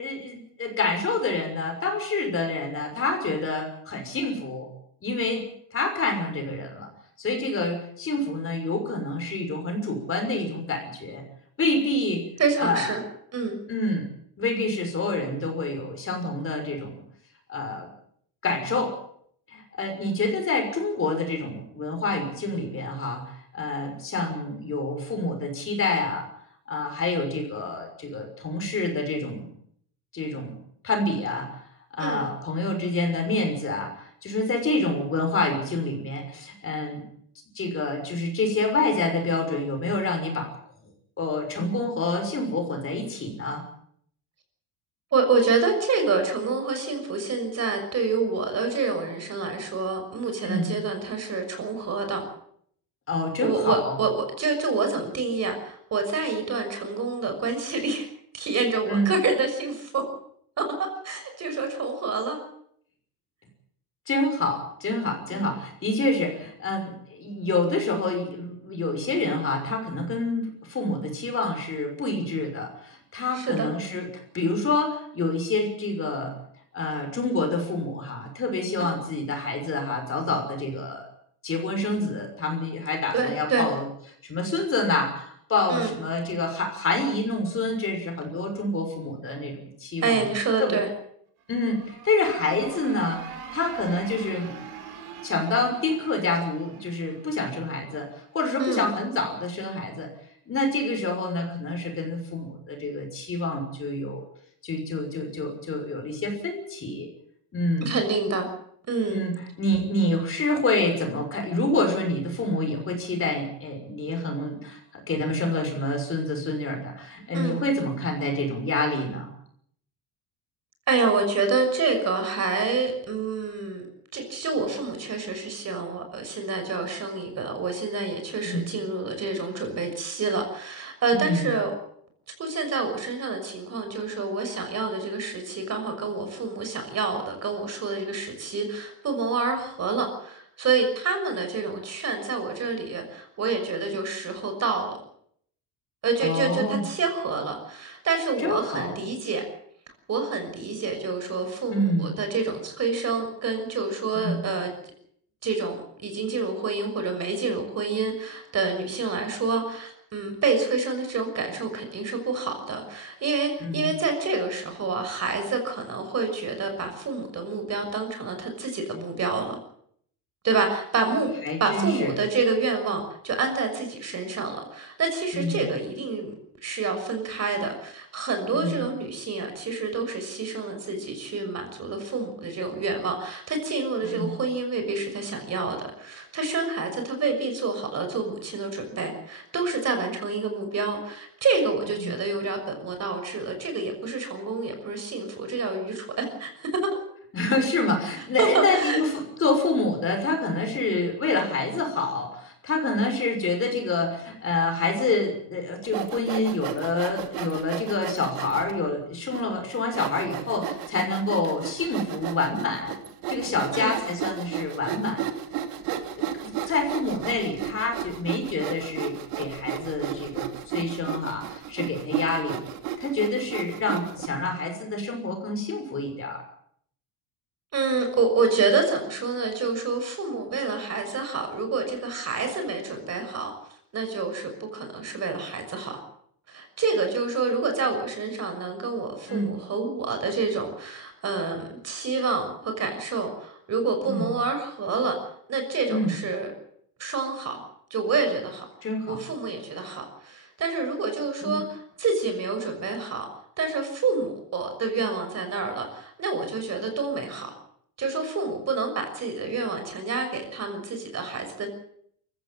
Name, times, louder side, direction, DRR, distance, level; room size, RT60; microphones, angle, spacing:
voice 1, 0.0-4.7 5.0-5.4 5.7-6.9 7.2-11.2 11.6-12.2 12.6-13.0 13.7-14.1 14.4-17.0 17.5-17.9 18.4-18.9 19.5-23.2 23.5-26.2 26.7-29.5 30.1-30.6 30.8-31.5 31.9-37.0 37.5-40.6 41.2-43.6 50.4-50.7 53.1-54.0 58.9-59.1 64.1-74.1 74.3-76.3 76.7-81.1 81.4-83.9 84.2-90.2 90.6-90.8 91.5-94.5 95.2-100.1 100.5-104.2 104.6-107.1 107.5-107.9 109.1-109.3 109.6-119.3 128.4-128.6 131.1-131.5 146.2-146.8 148.4-149.0 151.7-152.1 154.1-154.4 163.6-163.9 171.4-172.1 175.3-175.6 178.5-178.8 184.0-184.3 191.9-192.1 197.3-213.0 213.3-215.3 216.2-222.6 223.0-226.4 239.3-239.5 244.0-244.3 245.9-246.1 248.8-249.2 251.4-251.6, left 2 dB, 30° left, 4 dB, 6.2 m, -27 dB
voice 2, 12.4-13.0 13.3-13.6 32.0-32.2 45.1-52.2 53.4-58.1 58.3-60.0 60.6-60.7 61.0-62.4 65.3-65.5 73.3-73.7 83.1-83.7 85.7-85.9 89.3-89.4 90.0-90.9 98.6-98.9 107.8-108.5 108.9-109.2 117.3-117.6 120.9-123.9 124.1-131.7 132.4-144.9 146.0-149.4 150.1-154.7 155.4-169.6 170.4-171.3 171.6-176.3 176.6-196.9 198.4-199.0 213.7-213.9 227.7-233.5 233.9-236.0 236.5-245.1 245.5-246.5 247.0-247.6 247.9-248.6 249.1-253.2 253.6-257.5 258.0-261.7, right 4 dB, 40° right, 7 dB, 6.4 m, -27 dB
sound 1, 91.4-98.2, right 7 dB, 60° right, 5.2 m, -43 dB
Sawing, 205.8-208.7 209.3-209.4 209.9-224.3, right 10 dB, 80° right, 2.9 m, -33 dB
23.5 x 15.5 x 8.9 m, 0.65 s
cardioid pair, 125°, 42 cm